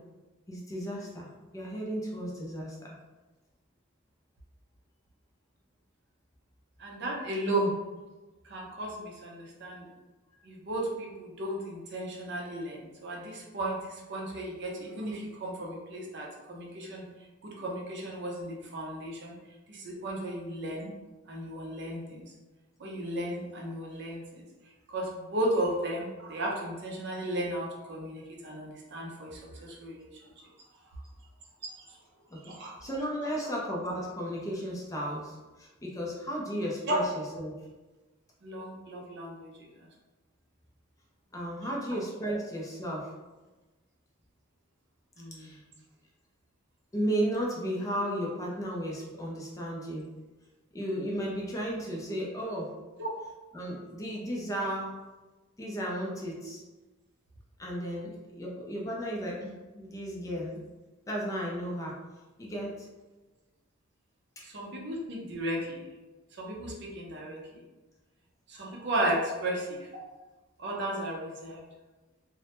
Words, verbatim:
It's disaster. We are heading towards disaster. And that alone can cause misunderstanding if both people don't intentionally learn. So at this point, this point where you get to, even if you come from a place that communication, good communication wasn't the foundation, this is the point where you learn and you unlearn things. Where you learn and you unlearn things. Because both of them, they have to intentionally learn how to communicate and understand for a successful relationship. Okay. So now let's talk about communication styles because how do you express yourself? Long love languages. Um, how do you express yourself Mm. may not be how your partner will s- understand you. You you might be trying to say, oh, um, the, these are these are want it, and then your your partner is like, "Mm, this girl, that's not I know her." You get Some people speak directly, some people speak indirectly. Some people are expressive, others are reserved.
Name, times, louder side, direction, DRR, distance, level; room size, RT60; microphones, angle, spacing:
voice 1, 0.5-1.3 1.5-2.9 32.3-32.6 32.8-37.6 41.3-43.1 45.4-45.6 46.9-50.1 50.7-52.7 53.5-55.0 55.6-56.6 57.6-60.6 61.1-62.0 62.4-62.9 64.4-64.5, equal, 15° left, -3 dB, 0.4 m, -34 dB
voice 2, 6.8-7.7 8.4-9.9 10.4-17.0 17.4-19.3 19.7-20.9 21.3-22.2 22.8-24.4 24.9-30.1 31.6-31.7 32.5-32.7 36.9-37.0 38.4-39.7 45.2-45.6 53.0-53.1 64.4-65.9 66.4-67.6 68.5-70.0 70.6-71.6, right 1 dB, 55° right, -2 dB, 0.6 m, -34 dB
2.1 x 2.0 x 2.9 m, 1.2 s
head